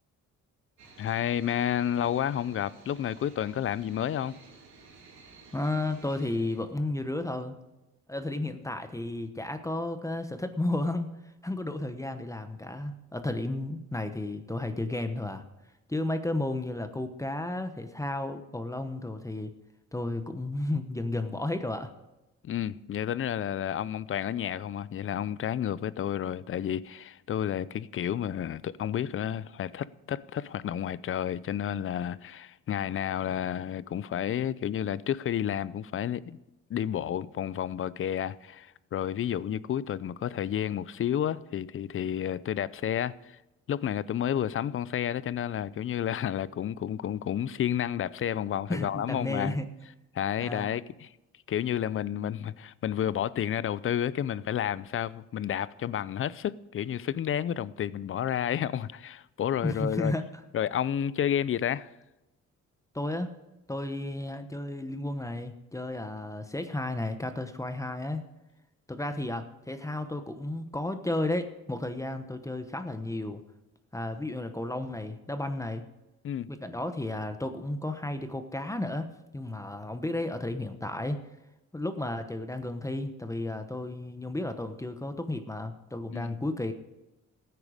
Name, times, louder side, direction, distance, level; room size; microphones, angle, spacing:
sound 1, 0.8-6.6, right 4 dB, 70° right, 3.3 m, -54 dB
voice 1, 1.0-4.4 22.4-36.4 36.7-43.4 43.7-49.6 50.1-51.1 51.5-60.1 60.5-61.9 76.2-76.5 86.1-86.4, left 10 dB, 45° left, 0.5 m, -31 dB
voice 2, 5.5-7.6 8.1-11.1 11.4-15.4 15.9-19.5 19.9-21.9 48.7-49.7 50.4-50.7 59.6-60.2 62.9-63.3 63.7-68.2 68.9-73.4 73.9-75.8 76.5-79.1 79.3-81.2 81.7-86.7, left 2 dB, 10° left, 1.0 m, -33 dB
15.0 x 9.2 x 5.0 m
cardioid pair, 90°, 30 cm